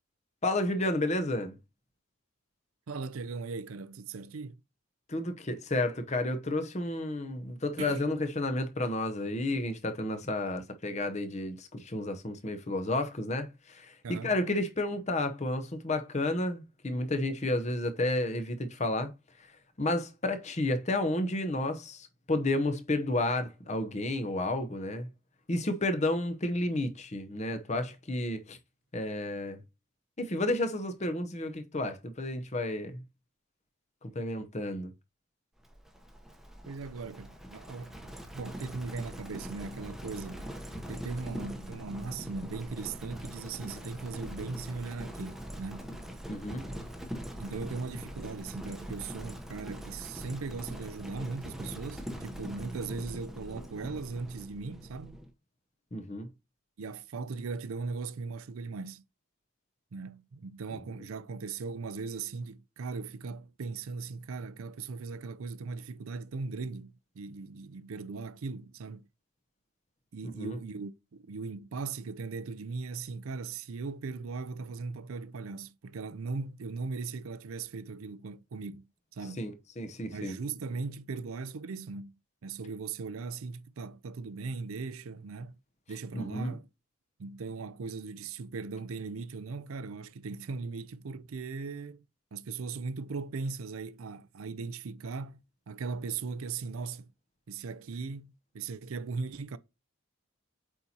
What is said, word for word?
Fala, Juliano, beleza? Fala, Tiagão, e aí, cara, tudo certinho? Tudo que... certo, cara. Eu trouxe um. Tô trazendo um questionamento para nós aí. A gente tá tendo essa, essa pegada aí de discutir uns assuntos meio filosóficos, né? E, cara, Aham. eu queria te perguntar, pô, é um assunto bacana que muita gente às vezes até evita de falar. Mas pra ti, até onde nós podemos perdoar alguém ou algo, né? E se o perdão tem limite, né? Tu acha que. é, Enfim, vou deixar essas duas perguntas e ver o que que tu acha. Depois a gente vai complementando. Pois é, agora, cara, bom, o que que me vem na cabeça, né? Aquela coisa, tem tem uma, tem uma máxima bem cristã que diz assim, você tem que fazer o bem sem olhar a quem, né? Uhum. Então eu tenho uma dificuldade, assim, cara, porque eu sou um cara que sempre gosta de ajudar muitas pessoas, tipo, muitas vezes eu coloco elas antes de mim, sabe? Uhum, E a falta de gratidão é um negócio que me machuca demais, né? Então acon- já aconteceu algumas vezes assim de, cara, eu ficar pensando assim, cara, aquela pessoa fez aquela coisa, eu tenho uma dificuldade tão grande de, de, de, de perdoar aquilo, sabe? E, e, o, uhum, e, o, e o impasse que eu tenho dentro de mim é assim, cara, se eu perdoar, eu vou estar fazendo papel de palhaço, porque ela não, eu não merecia que ela tivesse feito aquilo com- comigo, sabe? sim, sim, sim, Mas sim. justamente perdoar é sobre isso, né? É sobre você olhar assim, tipo, tá, tá tudo bem, deixa, né? Deixa pra lá. Uhum, Então, a coisa de se o perdão tem limite ou não, cara, eu acho que tem que ter um limite porque as pessoas são muito propensas a, a, a identificar aquela pessoa que é assim, nossa, esse aqui, esse aqui é burrinho de carro.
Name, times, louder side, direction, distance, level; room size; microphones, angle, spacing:
voice 1, 0.4-1.6 5.1-14.0 14.2-19.1 19.4-19.5 19.8-25.1 25.5-28.6 28.9-29.6 30.2-33.0 34.0-34.9 46.3-46.7 55.9-56.3 70.3-70.6 79.4-80.4 86.1-86.6, left 1 dB, 30° left, 0.8 m, -31 dB
voice 2, 2.9-4.6 7.8-8.0 14.0-14.3 36.7-40.4 40.9-45.9 47.4-55.2 56.8-59.0 59.9-69.1 70.1-78.9 79.1-79.4 80.1-82.1 82.4-85.6 85.9-86.7 87.2-92.0 92.3-97.1 97.5-99.6, right 4 dB, 80° right, 0.5 m, -39 dB
Livestock farm animals working animals, 35.6-55.3, equal, ahead, 0.8 m, -42 dB
8.1 x 4.3 x 2.8 m
head